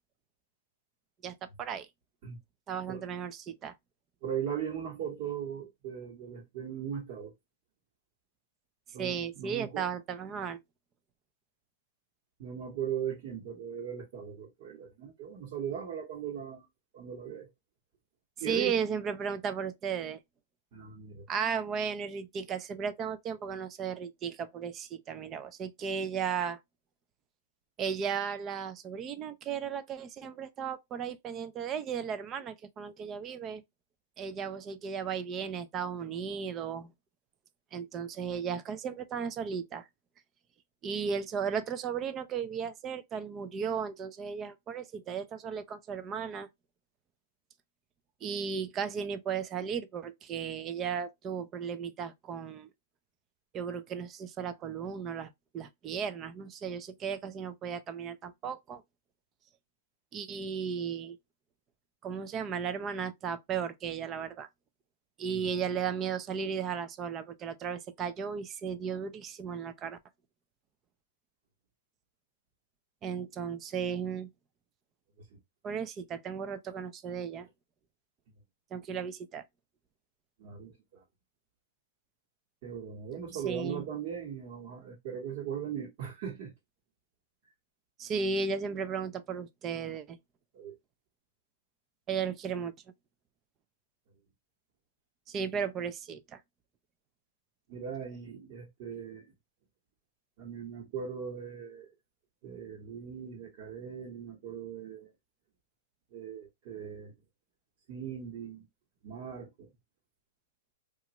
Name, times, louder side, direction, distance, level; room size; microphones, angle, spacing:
voice 1, 1.2-1.9 2.7-3.7 9.0-10.6 18.5-20.2 21.3-26.6 27.8-33.6 34.2-36.9 37.7-39.8 40.8-46.5 48.2-52.7 53.5-55.3 55.5-58.8 60.1-61.2 62.0-64.5 65.2-70.0 73.0-74.3 75.6-77.5 78.7-79.4 83.4-83.8 88.0-90.2 92.1-92.7 95.3-96.4, right 6 dB, 25° right, 0.4 m, -35 dB
voice 2, 4.2-7.3 8.9-9.9 12.4-16.7 16.9-17.5 18.4-18.8 20.7-21.3 65.3-65.5 75.3-75.4 80.4-80.7 82.6-86.5 90.5-90.8 97.7-99.3 100.4-101.9 102.4-105.1 106.1-107.1 107.9-108.7 109.0-109.7, right 8 dB, 45° right, 1.1 m, -39 dB
2.9 x 2.4 x 2.9 m
hypercardioid pair, 150°, 0 cm